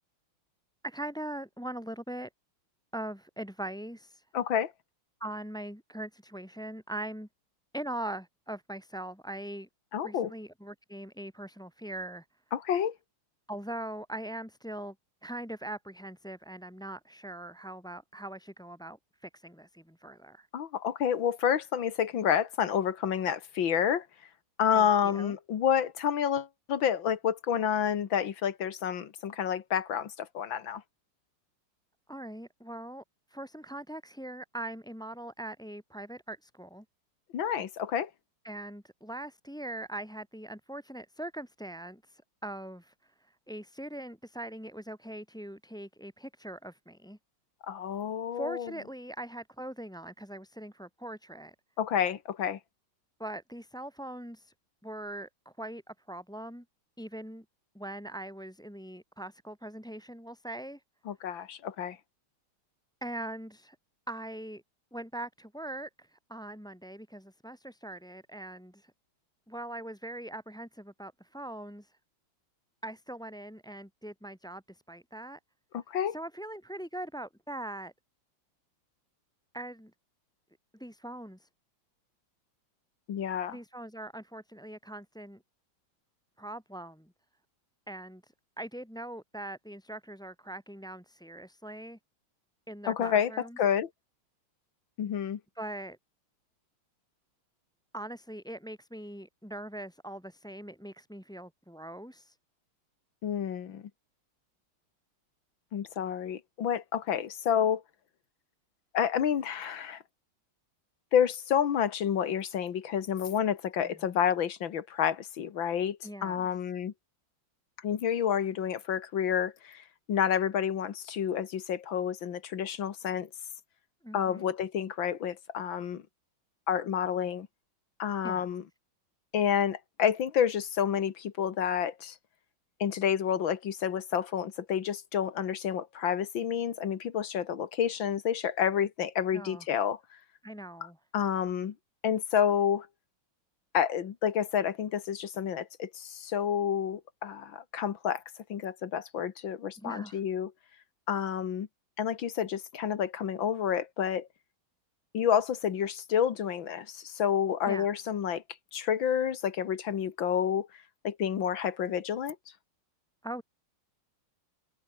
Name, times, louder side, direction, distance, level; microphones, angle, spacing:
voice 1, 0.8-2.3 2.9-4.2 5.2-7.3 7.7-9.7 10.0-12.3 13.5-14.9 15.2-20.5 24.7-25.3 32.1-33.0 33.3-36.8 38.4-47.2 48.3-51.5 53.2-54.5 54.8-55.3 55.6-56.6 57.0-57.4 57.7-60.8 63.0-63.8 64.1-64.6 64.9-68.9 69.5-71.9 72.8-75.4 76.1-77.9 79.5-79.9 80.8-81.5 83.5-85.4 86.4-87.1 87.9-92.0 92.7-93.6 95.6-96.0 97.9-102.4 113.8-114.0 116.0-116.5 124.0-124.5 128.2-128.5 139.3-139.6 140.4-141.0 149.8-150.2 157.7-157.9 163.2-163.4, right 1 dB, ahead, 4.3 m, -41 dB
voice 2, 4.3-4.7 9.9-10.3 12.5-13.0 20.5-24.1 24.6-30.8 37.3-38.1 47.6-48.7 51.8-52.6 61.1-62.0 75.7-76.2 83.1-83.6 92.8-93.3 93.6-93.9 95.0-95.4 103.2-103.8 105.7-107.8 108.9-110.0 111.1-116.9 117.8-123.3 124.1-126.0 126.7-127.5 128.0-128.6 129.3-132.2 132.8-140.0 141.1-141.7 142.0-142.9 143.7-148.2 148.5-150.5 151.1-151.7 152.0-154.3 155.1-158.4 158.7-160.7 161.0-162.4, left 8 dB, 70° left, 2.1 m, -29 dB
omnidirectional pair, 2.3 m